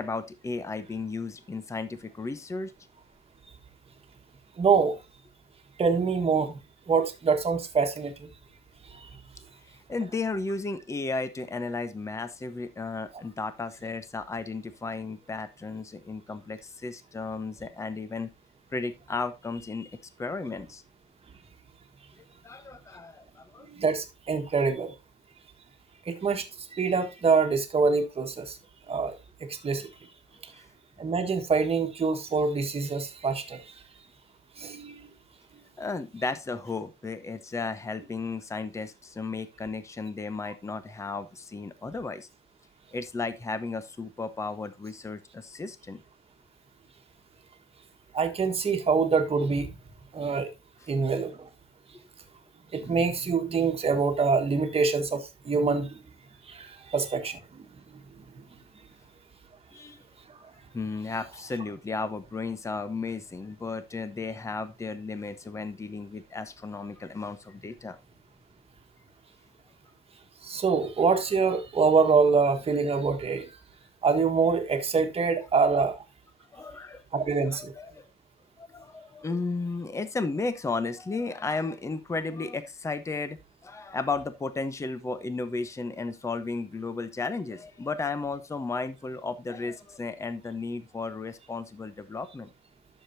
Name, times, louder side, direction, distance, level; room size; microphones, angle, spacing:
voice 1, 0.0-2.7 9.9-18.3 18.7-20.8 22.4-23.7 35.8-42.3 42.9-46.0 59.7-60.0 60.7-68.0 76.5-77.0 77.5-78.1 78.6-83.4 83.6-92.5, left 3 dB, 15° left, 0.8 m, -34 dB
voice 2, 4.6-5.0 5.8-6.6 6.9-8.3 8.9-9.1 23.7-24.9 26.0-26.5 26.7-28.6 28.9-29.1 29.4-29.9 30.4-30.5 31.0-33.6 34.6-35.1 48.1-49.7 50.1-50.5 50.9-51.4 52.7-56.0 56.5-57.6 70.4-73.5 74.0-76.0 77.1-77.7, right 5 dB, 30° right, 1.5 m, -25 dB
11.0 x 6.8 x 2.7 m
cardioid pair, 145°, 20 cm